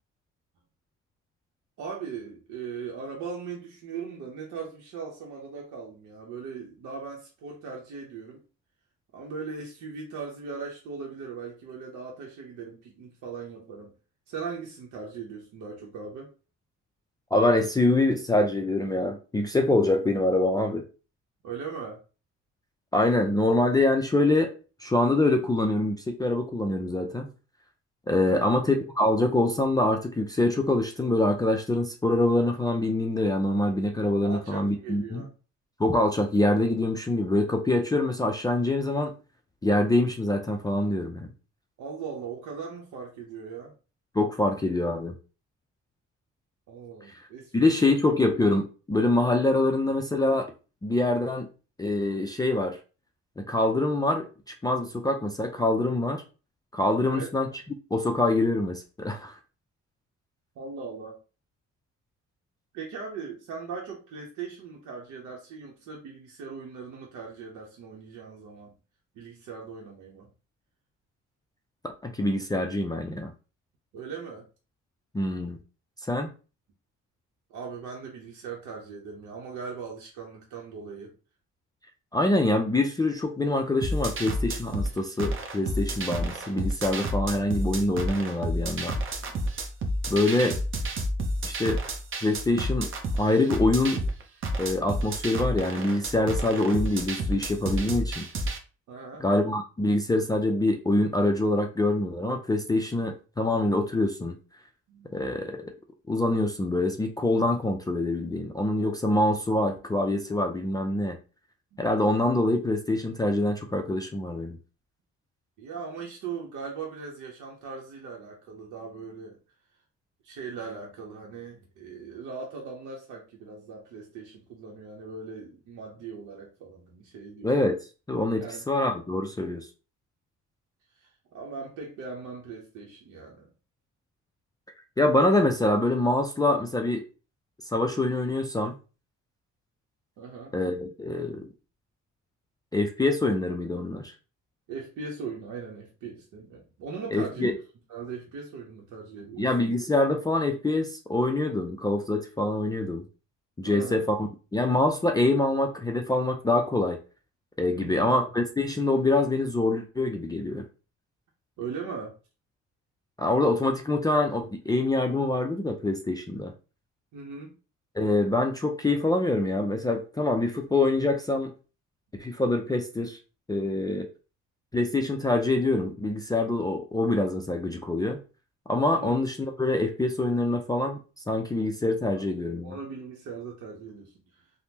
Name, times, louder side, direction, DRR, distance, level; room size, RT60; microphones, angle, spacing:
voice 1, 1.8-8.4 9.1-13.9 14.3-16.3 21.4-22.0 28.2-28.5 34.2-35.3 41.8-43.7 46.7-48.0 57.0-57.3 60.6-61.2 62.7-68.7 69.1-70.3 73.9-74.4 77.5-81.1 85.8-86.0 89.2-89.5 98.9-99.2 104.9-105.2 111.7-111.8 115.6-119.4 120.2-127.5 128.4-128.6 131.0-133.5 140.2-140.6 144.7-147.5 147.9-149.5 153.6-154.0 157.7-158.1 161.6-162.1 167.1-167.5 178.9-179.2 182.1-182.2 182.6-184.4, right 5 dB, 80° right, -1 dB, 0.8 m, -39 dB
voice 2, 17.3-20.8 22.9-24.5 24.8-27.3 28.1-35.3 35.8-39.1 39.6-41.3 44.1-45.1 47.1-47.2 47.5-50.5 50.8-51.5 51.8-52.8 53.4-56.2 56.7-57.5 57.9-59.4 72.0-73.3 75.1-75.6 76.1-76.3 82.1-89.0 90.1-90.6 91.4-91.8 92.2-92.9 93.2-94.0 94.6-98.3 99.2-104.4 105.1-105.7 106.1-111.2 111.8-114.6 127.4-127.8 128.1-129.7 135.0-137.0 137.7-138.7 140.5-141.4 142.7-144.1 147.1-147.5 149.4-153.0 153.6-157.0 157.6-160.6 163.2-166.5 167.9-171.5 172.2-173.2 173.5-174.1 174.7-178.2 178.7-182.8, left 2 dB, 15° left, 3 dB, 0.4 m, -25 dB
sound 1, 83.8-98.6, right 1 dB, 45° right, 0.7 m, -30 dB
3.3 x 2.0 x 2.8 m, 0.34 s
cardioid pair, 90°, 30 cm